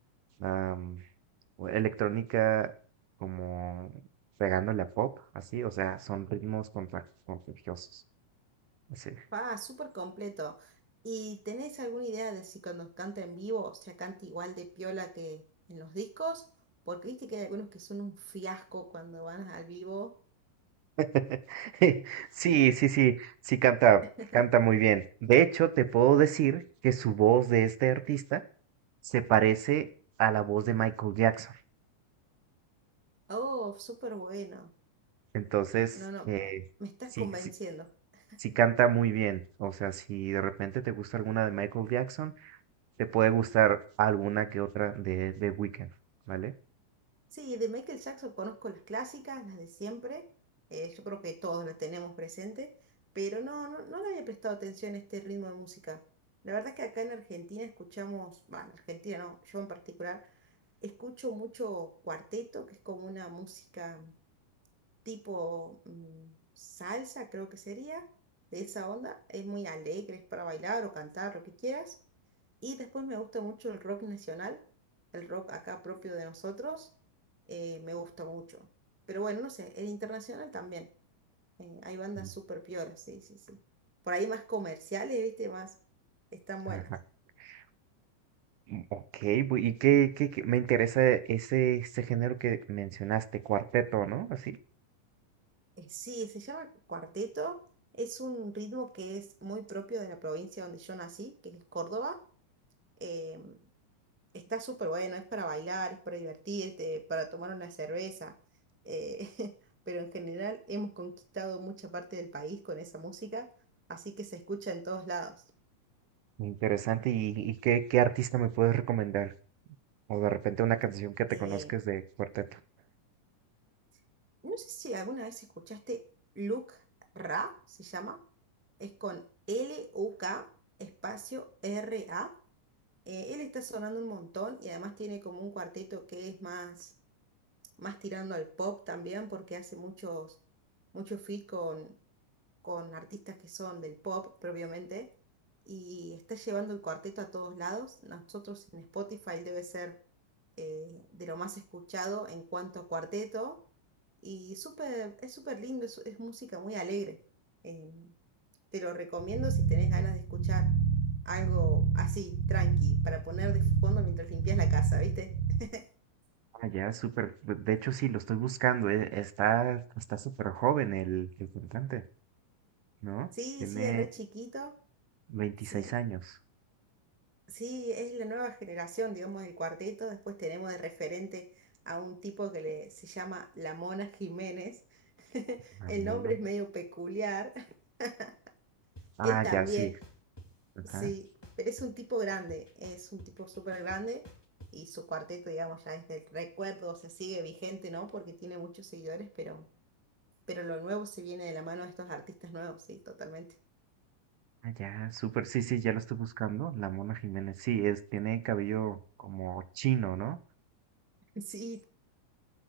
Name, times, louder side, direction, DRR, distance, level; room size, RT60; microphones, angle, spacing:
voice 1, 0.4-1.0 1.6-2.7 3.2-3.9 4.4-5.1 5.5-7.0 7.3-7.4 7.7-8.0 9.0-9.2 21.0-24.0 24.3-28.4 29.0-29.9 30.2-31.6 35.3-36.6 37.2-37.3 38.4-42.6 43.0-45.9 46.3-46.5 82.2-82.3 86.7-86.8 87.4-87.6 88.7-94.6 116.4-119.3 120.1-122.6 166.5-172.0 173.0-173.3 173.6-174.1 175.3-176.4 186.0-186.3 189.2-189.9 190.8-191.1 204.6-210.4, right 11 dB, 80° right, 13 dB, 2.4 m, -28 dB
voice 2, 9.3-10.7 11.0-15.4 15.7-16.4 16.9-20.1 33.3-34.7 36.0-36.3 36.8-37.9 38.1-38.4 47.3-50.2 50.7-52.7 53.1-56.0 56.4-60.2 60.8-64.1 65.0-68.0 68.5-71.9 72.6-74.6 75.1-76.9 77.5-78.7 79.1-80.9 81.6-83.6 84.0-85.7 86.3-86.9 95.8-97.6 97.9-102.2 103.0-103.6 104.3-108.3 108.8-109.5 109.9-113.5 113.9-115.4 121.3-121.7 124.4-126.0 126.3-126.8 127.1-128.2 128.8-130.5 130.8-132.3 133.1-136.9 137.8-140.3 140.9-141.9 142.6-145.1 145.7-149.9 150.6-153.6 154.2-157.2 157.6-158.1 158.7-160.7 161.2-165.3 165.6-165.8 173.3-174.7 175.7-175.9 177.5-187.7 188.0-188.3 189.2-189.9 190.8-191.3 191.6-194.2 194.7-199.7 200.5-203.5 211.3-211.8, right 3 dB, 20° right, 7 dB, 0.3 m, -38 dB
sound 1, 159.2-165.6, right 6 dB, 65° right, 1.4 m, -28 dB
sound 2, 189.0-189.1 189.5-190.5 190.9-192.0 192.3-194.7, right 1 dB, 10° left, 1.9 m, -50 dB
15.5 x 8.2 x 6.5 m, 0.42 s
omnidirectional pair, 3.7 m